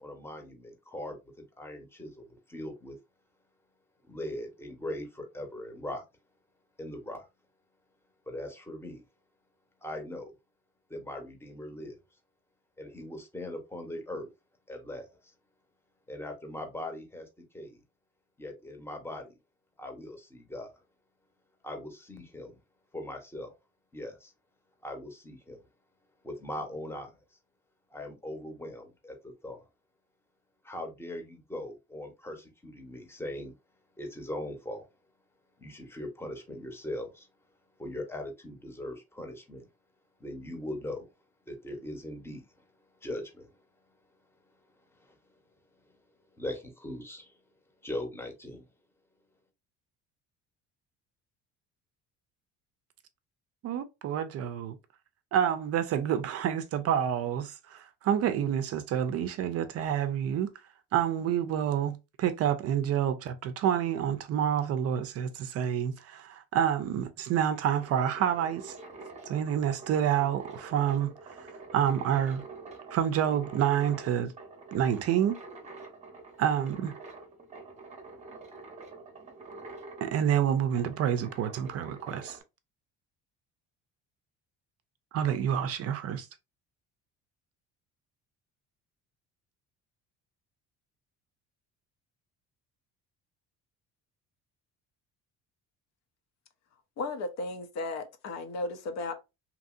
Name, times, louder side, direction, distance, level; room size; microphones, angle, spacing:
voice 1, 0.0-3.0 4.1-6.0 6.8-7.3 8.3-9.0 9.8-10.3 10.9-12.0 12.8-14.3 14.7-15.1 16.1-17.3 17.5-17.8 18.4-19.4 19.8-20.7 21.6-22.6 22.9-23.5 23.9-24.3 24.8-25.6 26.2-27.1 27.9-29.6 30.6-33.5 34.0-34.8 35.6-37.3 37.8-39.6 40.2-41.1 41.5-42.4 43.0-43.5 45.0-45.2 46.4-47.3 47.8-48.6, left 1 dB, 10° left, 0.8 m, -40 dB
voice 2, 53.6-54.8 55.3-60.5 60.9-68.8 69.3-72.4 72.9-74.3 74.7-75.4 76.4-76.9 80.0-82.4 85.1-86.3, right 9 dB, 50° right, 0.4 m, -28 dB
sound 1, 67.8-82.4, right 3 dB, 20° right, 0.8 m, -47 dB
voice 3, 97.0-99.1, left 2 dB, 60° left, 0.7 m, -35 dB
2.9 x 2.6 x 2.4 m
cardioid pair, 125°, 31 cm